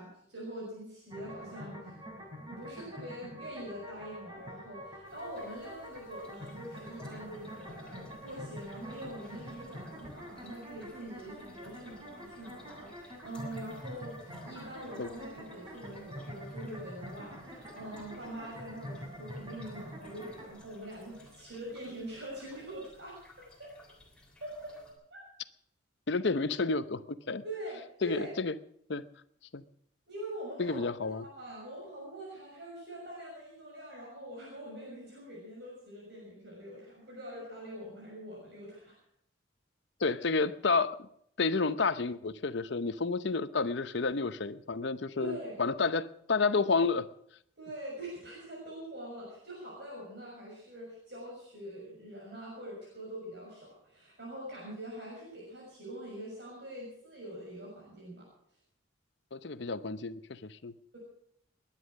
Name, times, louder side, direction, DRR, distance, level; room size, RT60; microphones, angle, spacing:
voice 1, 0.0-1.9 2.4-23.1 23.6-23.7 24.4-24.7 25.1-25.2 27.4-28.3 30.1-30.9 31.2-39.0 45.2-45.6 47.6-58.2, right 1 dB, 55° right, -4 dB, 6.4 m, -44 dB
sound 1, 1.1-20.5, equal, 20° right, 3.8 m, -46 dB
sound 2, 5.0-24.9, left 1 dB, 5° left, 3.4 m, -57 dB
voice 2, 26.1-27.4 28.0-28.5 28.9-29.0 29.5-29.6 30.6-31.3 40.0-41.1 41.4-47.1 59.3-60.7, left 4 dB, 60° left, 14 dB, 0.7 m, -30 dB
21.0 x 10.0 x 6.3 m, 0.71 s
head